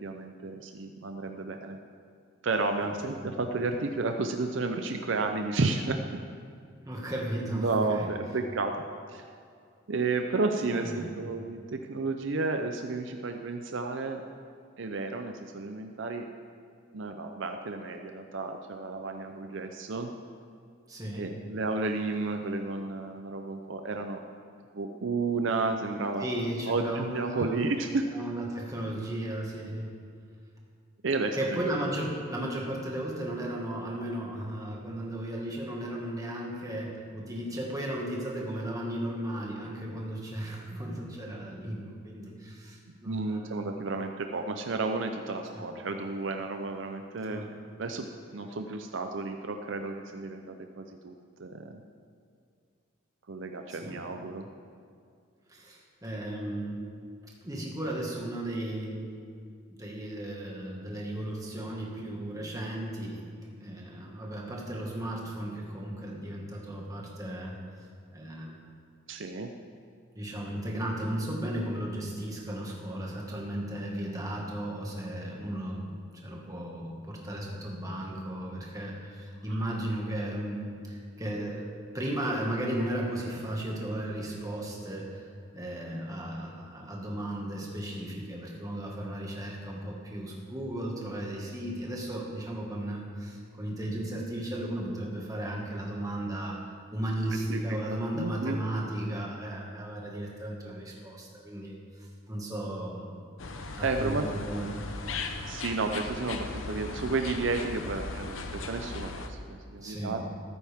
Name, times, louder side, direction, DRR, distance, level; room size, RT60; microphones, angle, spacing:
voice 1, 0.0-1.8 2.4-6.0 7.5-8.8 9.1-9.2 9.9-14.2 14.8-16.3 16.9-20.1 21.2-24.2 24.7-26.3 26.7-28.1 31.0-31.6 43.1-47.4 47.8-48.1 48.3-51.1 51.4-51.8 53.3-54.5 69.1-69.5 79.5-79.6 97.5-98.6 103.8-104.3 105.4-110.2, right 3 dB, 60° right, 5 dB, 0.6 m, -32 dB
voice 2, 6.9-8.1 10.7-11.2 20.9-21.3 26.2-27.6 28.1-29.9 31.3-43.5 45.5-45.7 47.3-47.5 53.7-54.0 55.5-56.8 57.4-59.1 59.7-63.2 63.6-68.5 70.1-75.9 76.2-85.3 85.5-96.6 96.9-103.2 103.7-104.9 109.8-110.2, right 1 dB, 15° right, -2 dB, 1.8 m, -35 dB
sound 1, 103.4-109.3, left 3 dB, 70° left, 0.9 m, -38 dB
14.0 x 13.5 x 3.6 m, 2.2 s
head